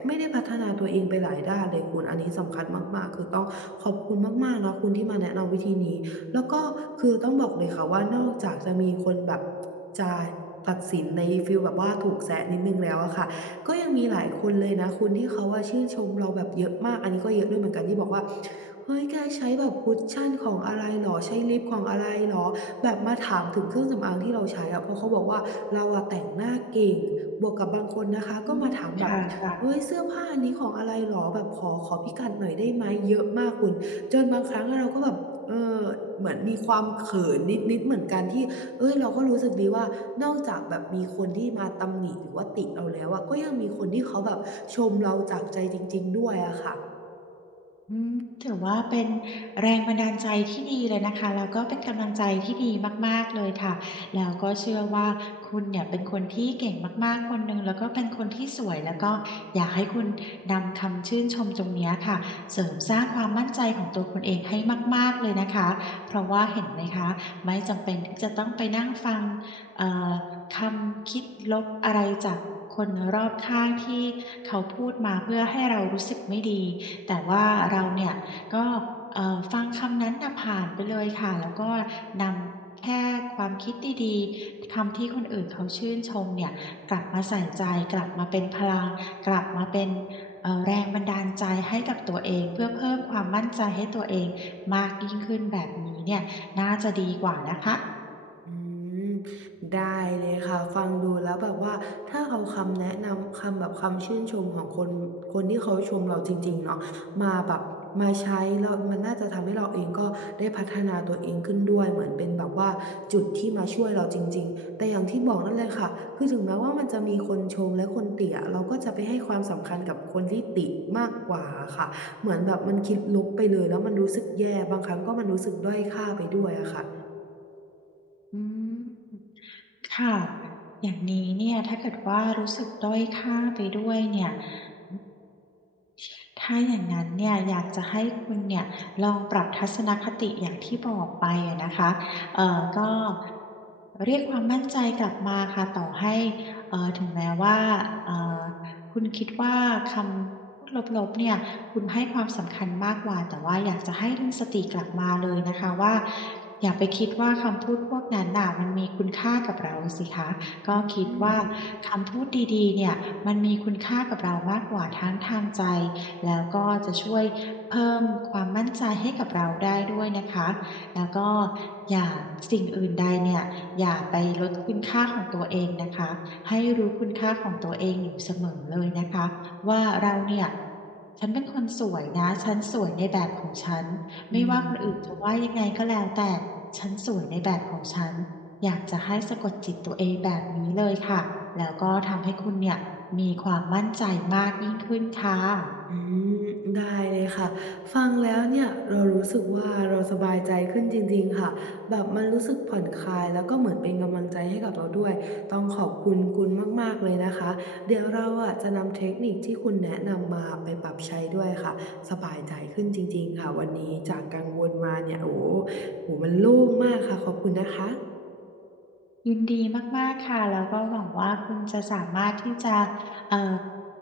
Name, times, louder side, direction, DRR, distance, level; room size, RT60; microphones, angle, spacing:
voice 1, 0.0-9.4 9.9-10.3 10.6-27.1 27.4-29.1 29.6-35.2 35.5-46.8 98.4-107.6 107.9-126.8 160.7-161.3 184.3-185.0 195.9-218.0, right 2 dB, 65° right, 7 dB, 0.9 m, -26 dB
voice 2, 28.5-29.6 47.9-70.2 70.5-72.4 72.7-78.8 79.1-82.5 82.8-97.8 128.3-128.9 129.4-129.6 129.9-130.3 130.8-135.0 136.0-143.3 143.9-150.3 150.7-180.5 181.2-186.4 186.7-188.3 188.6-191.2 191.5-192.8 193.1-195.7 219.2-223.6, left 1 dB, 25° left, 5 dB, 0.8 m, -27 dB
23.0 x 9.7 x 3.0 m, 2.9 s
head